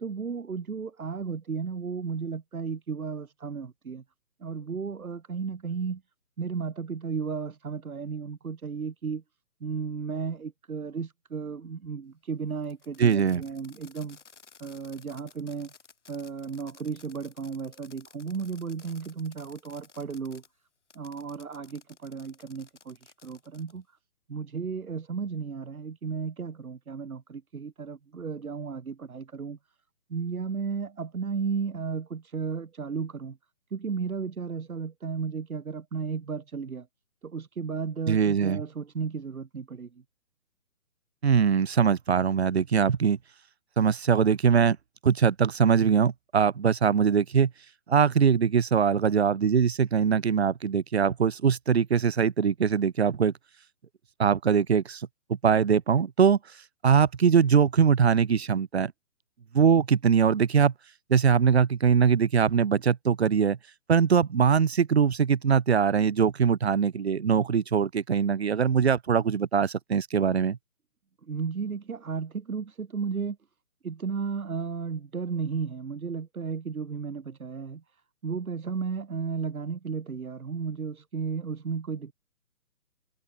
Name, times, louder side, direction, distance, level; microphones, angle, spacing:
voice 1, 0.0-4.0 4.4-6.0 6.4-9.2 9.6-14.2 14.6-15.7 16.1-20.4 20.9-24.0 24.3-29.6 30.1-33.4 33.7-36.9 37.2-40.0 71.2-73.4 73.8-77.8 78.2-82.1, right 5 dB, 75° right, 2.4 m, -34 dB
Fireworks, 12.6-20.5 20.9-23.8, left 6 dB, 55° left, 6.9 m, -55 dB
voice 2, 13.0-13.4 38.1-38.6 41.2-43.2 43.8-44.8 45.0-47.5 47.9-53.3 54.2-56.4 56.8-58.9 59.5-60.7 61.1-63.6 63.9-70.6, right 7 dB, 50° right, 0.5 m, -22 dB
hypercardioid pair, 170°, 43 cm